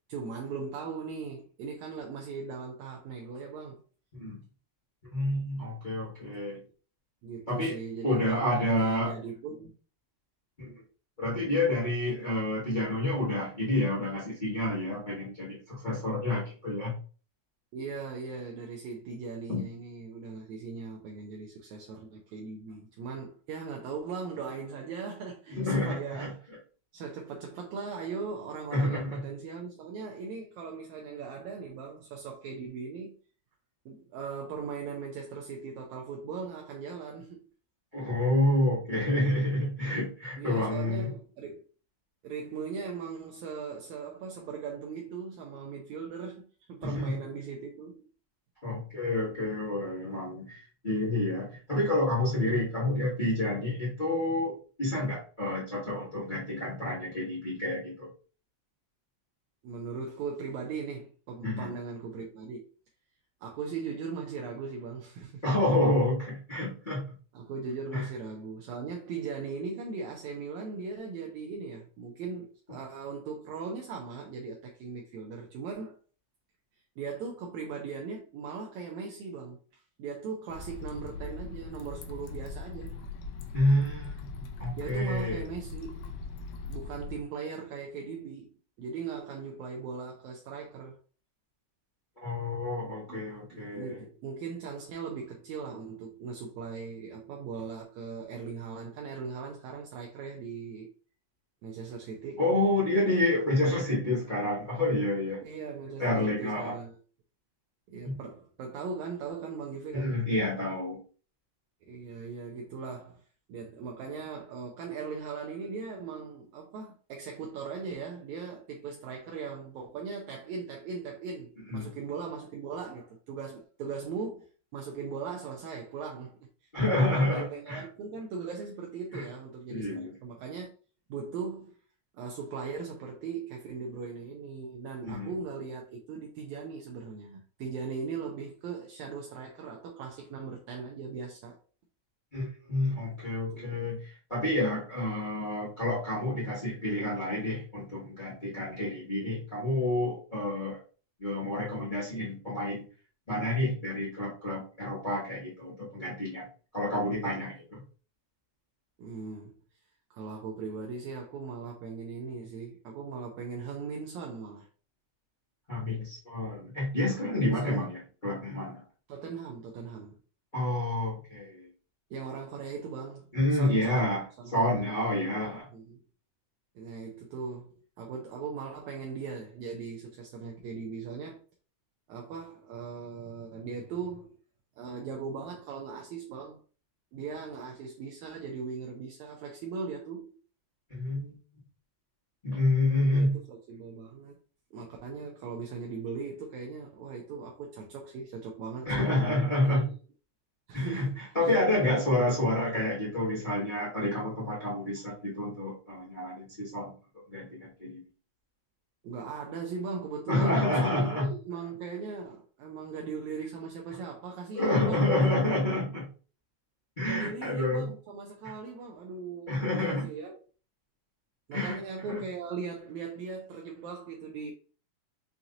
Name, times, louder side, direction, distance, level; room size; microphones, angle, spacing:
voice 1, 0.1-3.8 7.2-9.7 12.2-12.3 17.7-26.5 26.9-33.1 33.9-37.5 40.4-41.6 42.2-48.1 59.6-62.7 63.4-65.5 67.3-76.0 77.0-83.0 84.8-86.1 86.7-91.0 93.1-100.9 101.6-102.4 105.4-107.0 107.9-110.2 111.8-126.4 127.3-130.7 131.1-131.8 132.1-141.6 143.5-143.9 159.0-159.5 160.1-164.7 167.6-167.9 169.1-170.2 172.1-174.1 174.4-174.9 175.7-176.0 176.8-181.4 182.1-184.4 184.8-186.6 187.1-190.4 192.8-192.9 193.1-194.4 194.7-199.9 200.7-201.6 209.0-215.6 217.0-220.4 221.5-224.5, right 5 dB, 80° right, 1.8 m, -39 dB
voice 2, 5.1-6.6 7.5-7.7 8.0-9.1 10.6-10.7 11.2-16.9 19.5-19.6 25.5-26.3 28.7-29.2 37.9-41.1 46.8-47.1 48.6-58.1 61.4-61.7 65.4-67.1 67.9-68.0 83.5-84.3 84.6-85.4 92.2-94.0 102.4-105.4 106.0-106.8 108.0-108.1 109.9-111.0 121.7-121.9 126.7-127.8 129.1-129.2 129.7-130.1 135.0-135.3 142.3-150.8 151.2-152.8 153.3-156.5 156.7-157.8 165.7-168.8 170.5-171.7 173.3-175.7 190.9-191.3 192.4-193.3 198.8-199.9 200.7-201.1 201.3-207.0 207.3-208.0 210.3-211.3 214.5-216.1 217.0-217.9 219.5-220.1 221.5-221.8 222.1-222.2, left 1 dB, 40° left, 0.6 m, -29 dB
sound 1, 80.5-87.2, left 4 dB, 85° left, 2.2 m, -40 dB
5.8 x 2.8 x 2.5 m
omnidirectional pair, 3.7 m